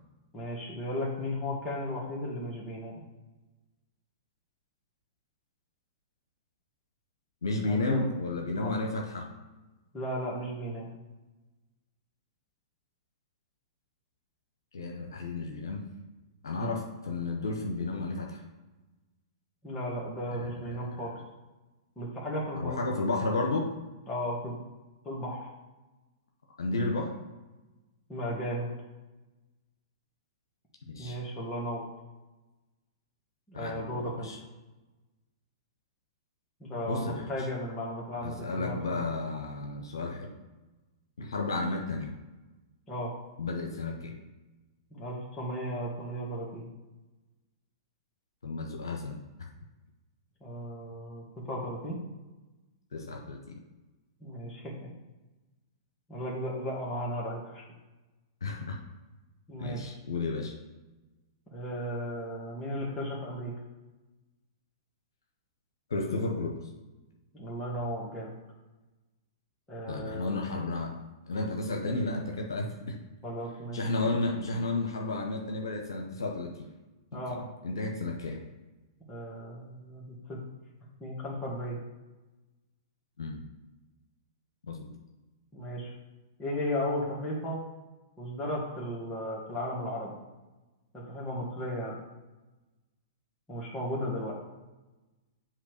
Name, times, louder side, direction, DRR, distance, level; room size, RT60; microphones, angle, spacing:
voice 1, 0.3-2.9 7.6-8.1 8.6-8.7 9.9-10.9 16.6-16.8 19.6-21.2 22.0-22.8 24.1-24.6 25.0-25.5 28.1-28.7 31.0-31.8 33.5-34.3 36.6-39.0 42.9-43.1 44.9-46.6 50.4-52.0 54.2-54.9 56.1-57.6 59.5-59.9 61.5-63.5 67.3-68.3 69.7-70.5 73.2-73.8 77.1-77.4 79.1-80.4 81.0-81.8 85.5-85.9 86.4-87.6 88.2-90.1 90.9-91.9 93.5-94.4, equal, 15° left, -5 dB, 1.9 m, -35 dB
voice 2, 7.4-9.3 14.7-15.9 16.4-18.4 20.3-20.5 20.9-21.0 22.6-23.7 26.6-27.2 30.9-31.2 33.5-34.4 36.9-37.5 38.2-40.4 41.2-42.1 43.4-44.2 48.4-49.2 52.9-53.4 58.4-58.8 59.6-60.5 65.9-66.5 69.9-72.9 73.7-76.5 77.1-78.4 83.2-83.4 84.7-84.9, left 2 dB, 75° left, 1 dB, 0.9 m, -32 dB
7.5 x 2.9 x 5.0 m, 1.1 s
hypercardioid pair, 110°, 2 cm